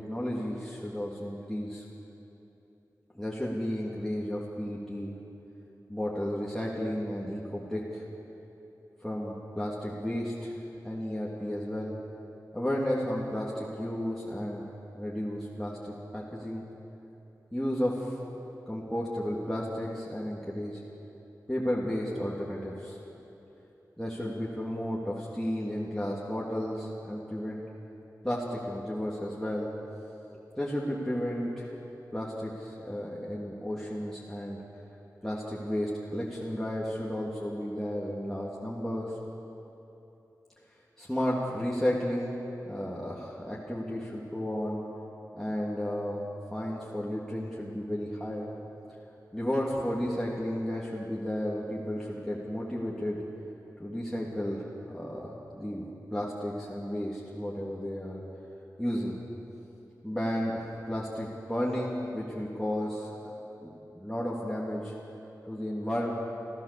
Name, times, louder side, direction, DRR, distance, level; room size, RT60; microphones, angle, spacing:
voice 1, 0.0-1.8 3.1-5.2 5.9-8.0 9.0-10.6 10.8-11.9 12.5-14.6 14.9-16.6 17.5-18.2 18.7-20.8 21.5-23.0 24.0-27.6 28.2-29.7 30.6-31.7 32.1-34.6 35.2-39.1 41.0-42.4 42.6-44.8 45.4-46.2 46.5-48.5 49.3-53.2 53.8-58.2 58.8-59.2 60.0-63.1 63.6-64.9 65.5-66.1, equal, 5° left, -6 dB, 3.0 m, -33 dB
28.5 x 14.5 x 7.1 m, 3.0 s
wide cardioid pair, 60°, 7 cm